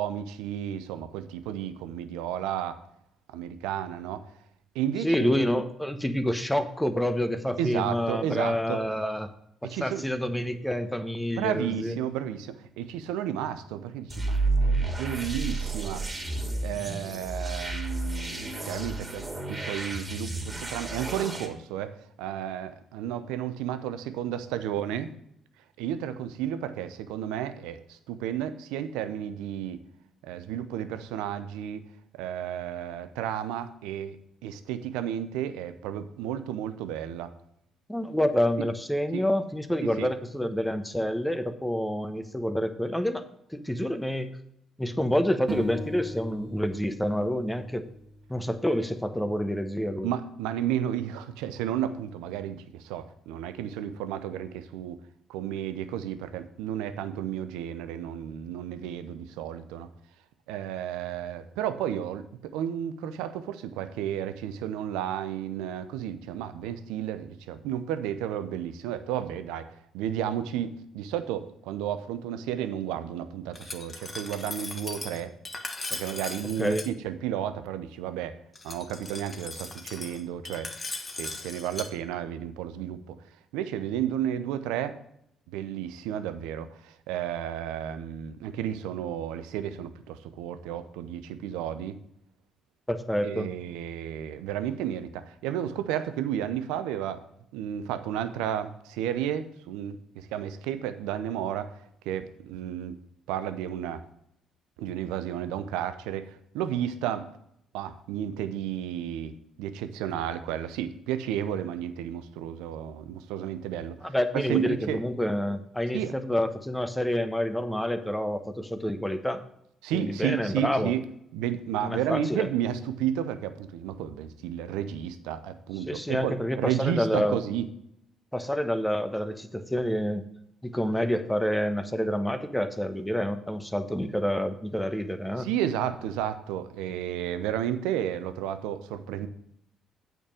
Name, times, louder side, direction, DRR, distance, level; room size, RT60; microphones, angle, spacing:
voice 1, 0.0-2.8 3.3-4.3 4.7-5.4 7.6-8.8 9.6-10.1 11.3-16.0 16.6-25.1 25.8-29.8 30.2-31.8 32.1-34.2 34.4-37.3 39.1-39.2 40.0-40.1 50.0-55.0 55.3-59.9 60.5-69.7 69.9-75.3 75.9-78.4 78.6-80.7 81.2-83.2 83.5-85.0 85.5-92.0 93.2-97.2 97.5-101.7 102.0-103.0 103.3-104.0 104.8-107.3 107.7-115.0 115.9-116.1 119.8-121.0 121.3-127.6 135.4-139.3, right 10 dB, 75° right, 11 dB, 0.6 m, -32 dB
voice 2, 5.0-9.3 9.6-11.9 37.9-43.2 43.5-44.3 44.8-47.9 48.3-50.1 76.6-76.8 92.9-93.5 114.0-119.4 119.9-120.9 121.8-122.5 125.9-127.4 128.3-130.3 130.6-135.5, equal, 5° left, 9 dB, 1.1 m, -28 dB
sound 1, 14.1-21.5, right 2 dB, 20° right, 2.3 m, -31 dB
sound 2, 45.5-48.7, right 1 dB, 45° right, 1.6 m, -39 dB
Glass, 73.5-76.9 78.5-81.9, left 2 dB, 30° left, 1.3 m, -38 dB
8.6 x 5.3 x 6.2 m, 0.75 s
hypercardioid pair, 45°, 0 cm